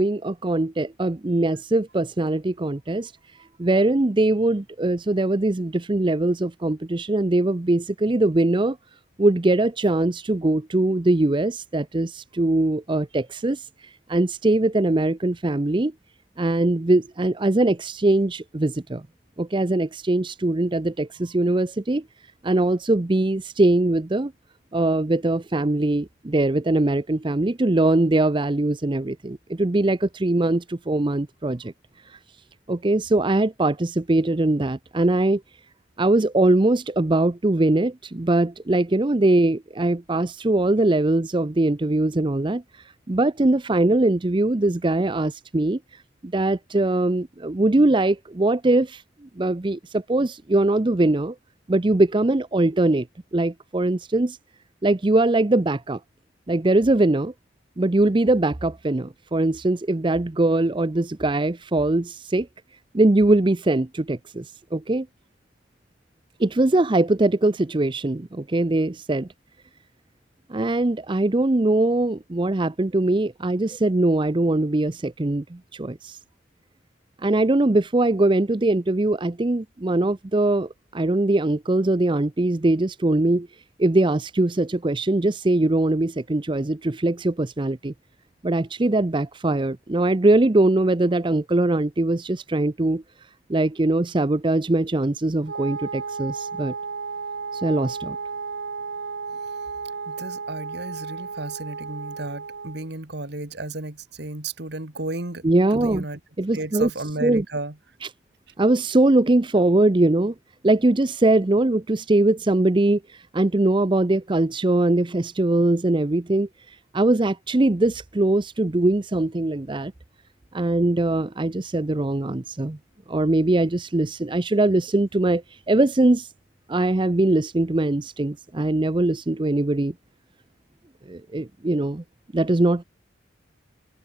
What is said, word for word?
doing a contest, a massive personality contest, wherein they would. Uh, so there were these different levels of competition, and they were basically the winner would get a chance to go to the U S, that is to uh, Texas, and stay with an American family, and, vis- and as an exchange visitor, okay, as an exchange student at the Texas University, and also be staying with the uh, with a family there, with an American family, to learn their values and everything. It would be like a three month to four month project. Okay, so I had participated in that, and I I was almost about to win it, but like you know, they I passed through all the levels of the interviews and all that. But in the final interview, this guy asked me that, um, would you like, what if uh, we suppose you're not the winner, but you become an alternate? Like for instance, like you are like the backup. Like there is a winner, but you'll be the backup winner. For instance, if that girl or this guy falls sick, then you will be sent to Texas. Okay, it was a hypothetical situation, okay, they said. And I don't know what happened to me. I just said, no, I don't want to be a second choice. And I don't know, before I go went to the interview, I think one of the, I don't know, the uncles or the aunties, they just told me, if they ask you such a question, just say you don't want to be second choice. It reflects your personality. But actually, that backfired. Now, I really don't know whether that uncle or auntie was just trying to, like, you know, sabotage my chances of going to Texas. But so I lost out. This idea is really fascinating me that being in college as an exchange student going to the Yeah, United it was, I States of was so America. I was so looking forward, you know, like you just said, no, to stay with somebody and to know about their culture and their festivals and everything. I was actually this close to doing something like that, and uh, I just said the wrong answer, or maybe I just listened. I should have listened to my. Ever since I have been listening to my instincts, I never listened to anybody. It, you know, that is not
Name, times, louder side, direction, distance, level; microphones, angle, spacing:
voice 1, 0.0-3.1 3.6-8.8 9.2-15.9 16.4-19.0 19.4-22.0 22.4-24.3 24.7-31.7 32.0-32.2 32.7-35.4 36.0-49.0 49.4-51.4 51.7-53.1 53.3-54.4 54.8-56.0 56.5-57.3 57.8-62.5 62.9-65.1 66.4-69.3 70.5-76.2 77.2-83.5 83.8-87.9 88.4-93.0 93.5-96.7 97.5-98.2 105.4-106.0 106.4-106.9 107.2-107.4 108.0-108.1 108.6-110.3 110.6-119.9 120.5-122.8 123.1-126.3 126.7-129.9 131.1-132.0 132.3-132.8, right 2 dB, 25° right, 0.6 m, -21 dB
Wind instrument woodwind instrument, 95.4-102.9, right 5 dB, 80° right, 1.0 m, -33 dB
voice 2, 100.1-105.5 105.7-106.2 106.5-107.7, right 2 dB, 60° right, 2.5 m, -33 dB
head